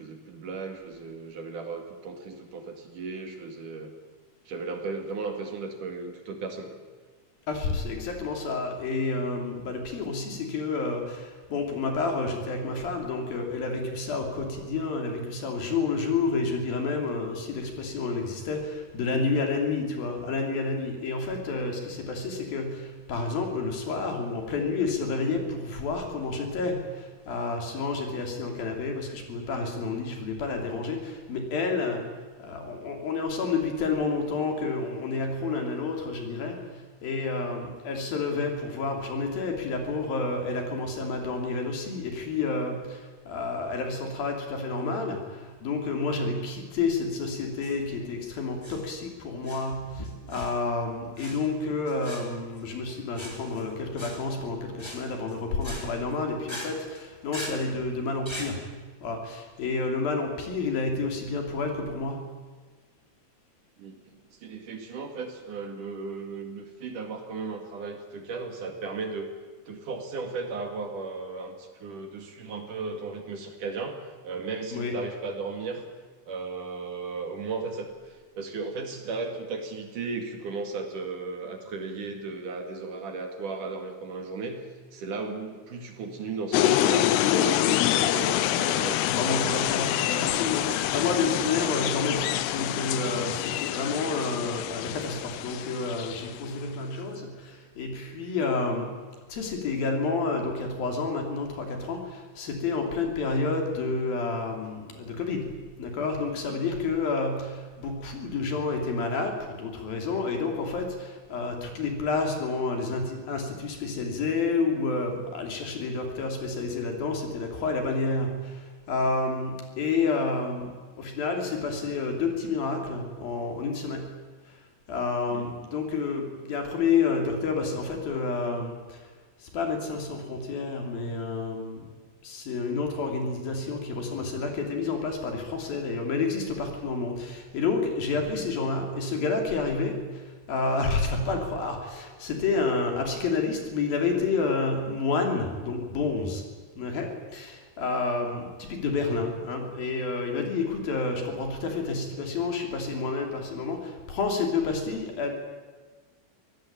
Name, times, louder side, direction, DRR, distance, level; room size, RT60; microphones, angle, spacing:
voice 1, 0.0-3.9 4.5-6.7 63.8-69.3 69.7-75.9 76.3-89.0 106.5-106.6 125.3-125.5, right 4 dB, 60° right, 5 dB, 3.4 m, -35 dB
voice 2, 7.5-32.1 32.4-58.7 59.0-62.3 74.7-74.9 89.1-98.9 99.3-124.2 124.5-124.6 124.9-129.1 129.4-131.9 132.2-146.4 146.8-155.3, left 4 dB, 65° left, 3 dB, 4.8 m, -29 dB
sound 1, 47.5-58.5, equal, 10° left, 2.6 m, -42 dB
sound 2, 86.5-96.3, left 13 dB, 90° left, 2.9 m, -26 dB
24.0 x 18.0 x 8.8 m, 1.4 s
omnidirectional pair, 4.6 m